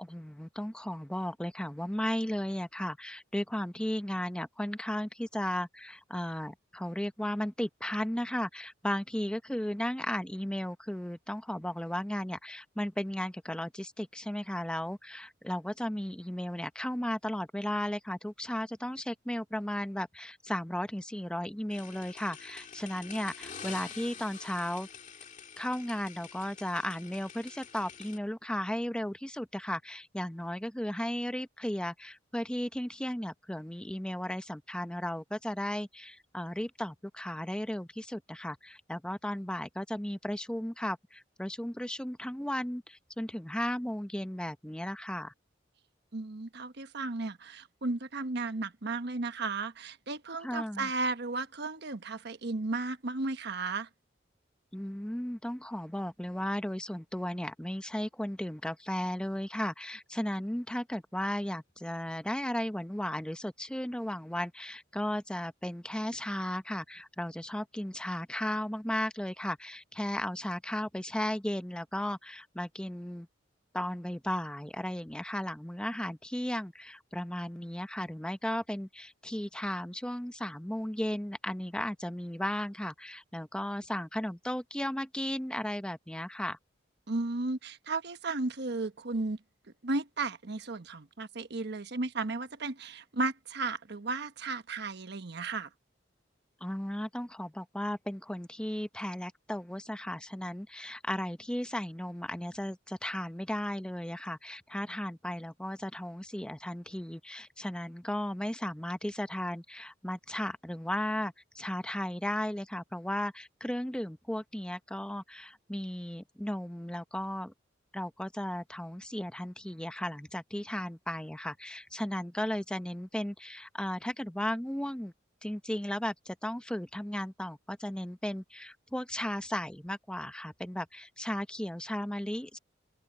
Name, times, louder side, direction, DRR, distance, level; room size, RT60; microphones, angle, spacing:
voice 1, 0.0-24.9 25.6-45.3 50.4-50.9 54.7-73.3 73.7-86.6 96.6-117.5 117.9-125.1 125.4-132.6, left 1 dB, 5° left, 0.7 m, -35 dB
sound 1, 21.7-28.2, left 7 dB, 45° left, 1.8 m, -47 dB
voice 2, 46.1-53.9 87.1-89.4 89.8-95.7, right 3 dB, 65° right, 1.2 m, -34 dB
open air
head